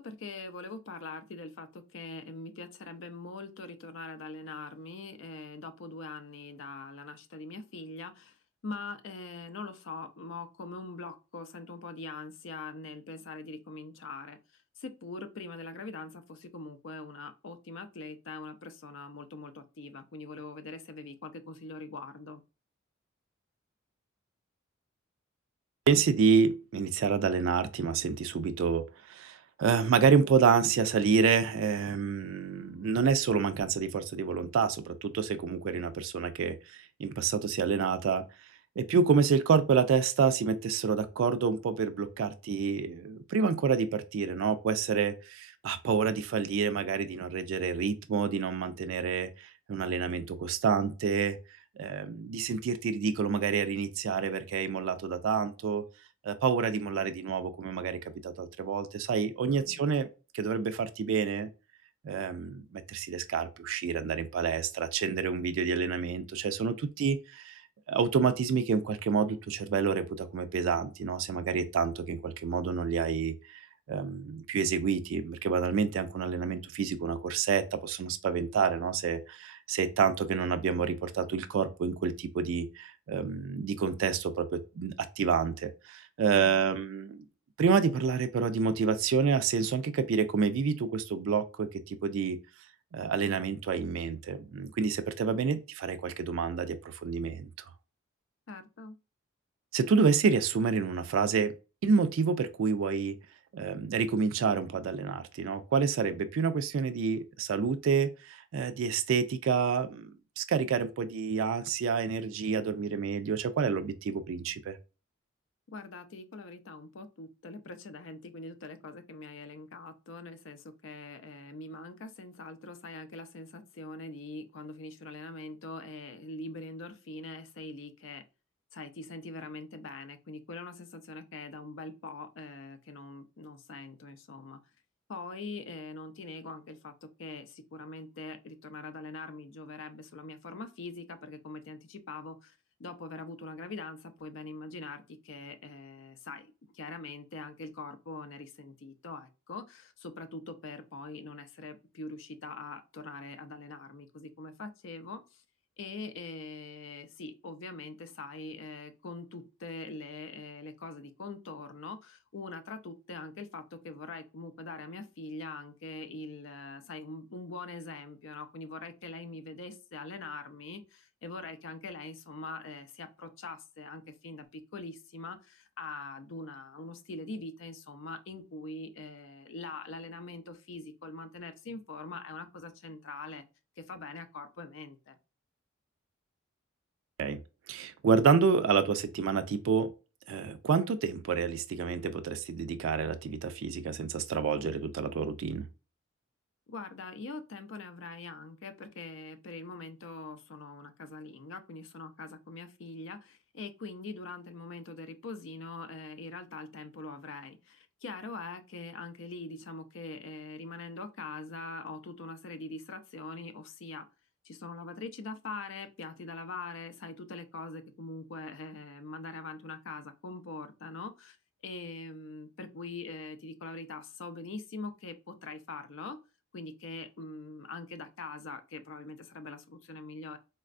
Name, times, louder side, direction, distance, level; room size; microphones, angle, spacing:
voice 1, 0.0-8.4 8.6-14.4 14.8-22.4 59.5-59.8 86.3-86.7 95.3-95.6 98.5-99.0 115.7-128.2 128.7-134.6 135.1-142.5 142.8-146.5 146.7-155.4 155.8-183.4 183.8-185.2 196.7-214.0 214.4-221.4 221.6-226.2 226.5-230.4, left 3 dB, 70° left, 0.5 m, -43 dB
voice 2, 25.9-38.2 38.8-51.4 51.8-55.8 56.2-60.1 60.3-61.5 62.0-67.6 67.9-73.6 73.9-87.2 87.6-92.4 92.9-97.5 99.7-101.5 101.8-103.2 103.5-114.8 187.2-187.4 187.7-189.9 190.3-195.6, right 6 dB, 85° right, 0.3 m, -28 dB
4.1 x 2.2 x 2.4 m
head